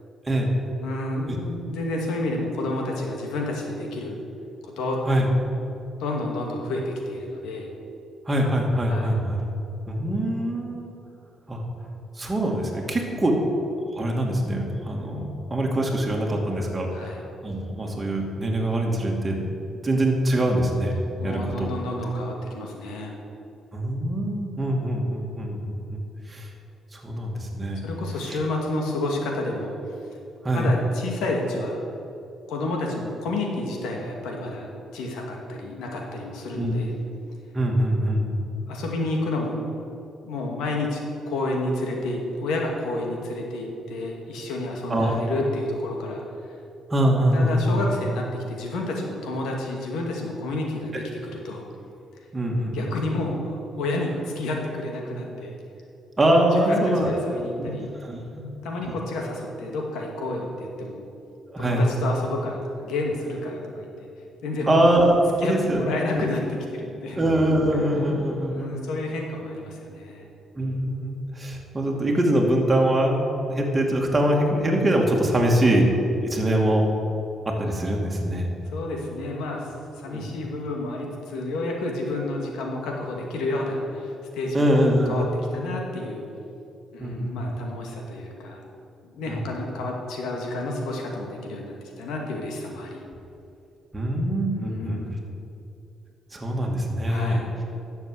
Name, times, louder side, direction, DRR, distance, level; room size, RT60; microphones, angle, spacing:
voice 1, 0.8-4.2 4.6-5.4 6.0-7.7 8.9-9.1 12.9-13.1 16.9-17.2 21.2-23.1 27.8-29.7 30.5-31.8 32.5-36.9 38.7-39.6 40.2-41.0 41.3-46.2 47.3-51.7 52.7-55.5 56.5-57.9 58.6-61.0 61.6-63.9 64.4-64.8 65.4-66.4 66.7-67.2 68.5-70.3 78.7-79.7 80.0-84.8 85.1-85.2 85.5-86.3 86.9-88.6 89.0-93.0 94.5-95.2 97.1-97.5, left 2 dB, 90° left, 0 dB, 2.3 m, -30 dB
voice 2, 8.3-9.4 9.9-10.9 11.5-11.6 12.2-13.4 13.9-19.4 19.6-21.0 21.2-21.7 23.7-26.0 26.3-26.5 26.9-27.8 28.3-28.4 30.4-30.7 36.5-36.8 37.5-38.3 44.9-45.2 46.9-47.8 52.3-52.9 56.2-57.1 57.6-57.7 58.0-58.5 58.8-58.9 61.5-61.9 64.7-65.8 66.1-66.3 67.1-68.8 70.6-75.9 76.2-76.9 77.4-78.5 80.1-80.2 84.5-85.2 85.5-85.6 87.0-87.5 89.3-89.4 93.9-95.0 96.3-97.4, right 1 dB, 20° right, -1 dB, 2.6 m, -23 dB
11.5 x 7.3 x 8.2 m, 2.7 s
cardioid pair, 90°, 0 cm